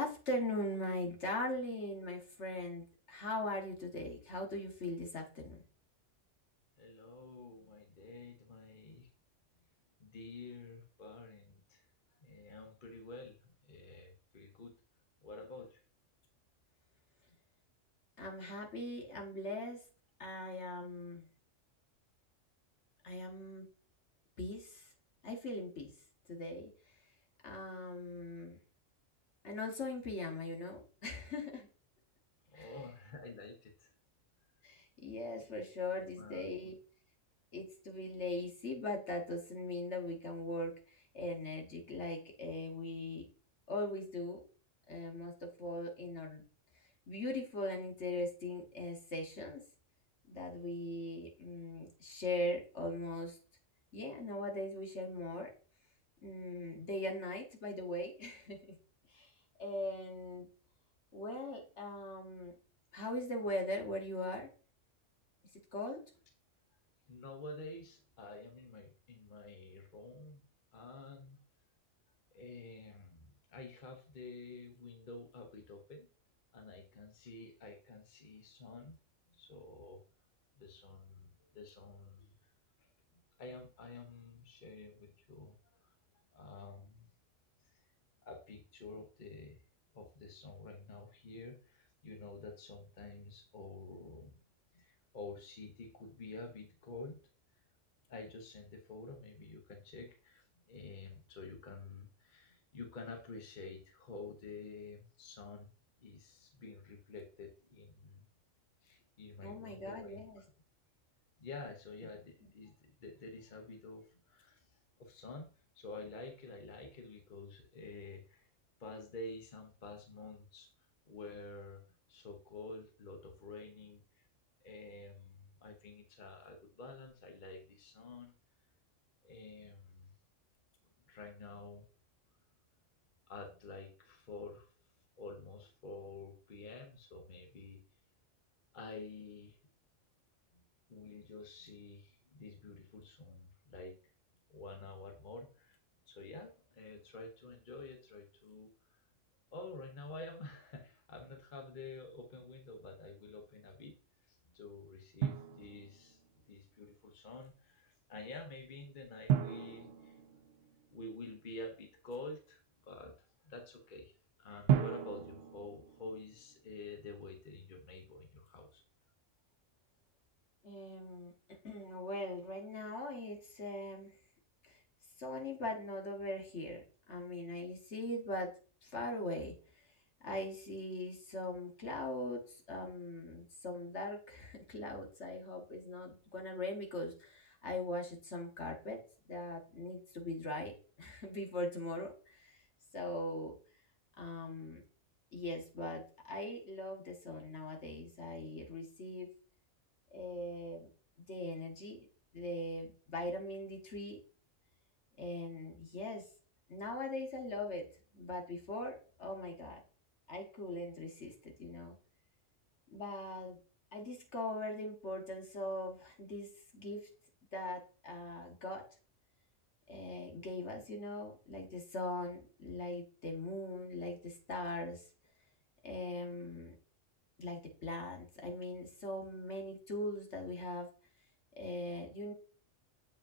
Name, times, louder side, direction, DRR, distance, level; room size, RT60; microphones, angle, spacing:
voice 1, 0.0-5.6 18.2-19.8 20.2-21.3 23.0-23.7 24.4-24.9 25.2-25.9 26.3-26.7 27.4-28.6 29.4-31.7 32.5-32.7 34.6-36.8 37.5-43.3 43.7-44.4 44.9-46.4 47.1-49.6 50.3-53.4 53.9-55.5 56.2-58.8 59.1-59.3 59.6-60.5 61.1-62.5 62.9-64.5 65.7-66.0 109.4-110.4 170.6-174.1 174.6-174.8 175.2-178.5 178.8-179.5 180.2-192.6 192.9-193.6 194.2-194.8 195.3-199.3 200.1-200.9 201.3-202.1 202.3-204.2 205.2-206.2 206.7-207.9 208.1-209.8 210.3-212.0 212.9-213.6 213.9-217.1 217.5-218.9 219.9-225.0 225.8-226.7 227.4-230.9 231.6-232.3, left 1 dB, 65° left, 1 dB, 1.5 m, -41 dB
voice 2, 6.8-9.1 10.0-14.7 15.2-15.8 32.5-33.9 36.0-36.7 67.1-70.4 70.7-71.4 72.3-76.1 76.5-79.0 79.3-80.0 80.6-82.5 83.1-85.9 86.3-87.1 87.6-87.8 88.2-89.6 89.9-94.5 94.7-97.2 97.6-97.7 98.1-105.7 106.0-108.3 108.8-110.4 111.4-118.5 118.8-120.7 121.1-124.3 124.6-128.3 129.2-130.1 131.1-131.9 133.3-134.7 135.2-137.8 138.7-139.6 140.5-143.9 144.5-145.8 146.1-149.0 149.5-154.0 154.2-156.2 156.5-160.2 160.9-168.8, left 3 dB, 45° left, 4 dB, 0.9 m, -49 dB
Drum, 155.2-156.3 159.3-161.1 164.7-166.7, right 9 dB, 70° right, 0.9 m, -35 dB
7.2 x 4.9 x 2.6 m, 0.39 s
omnidirectional pair, 1.3 m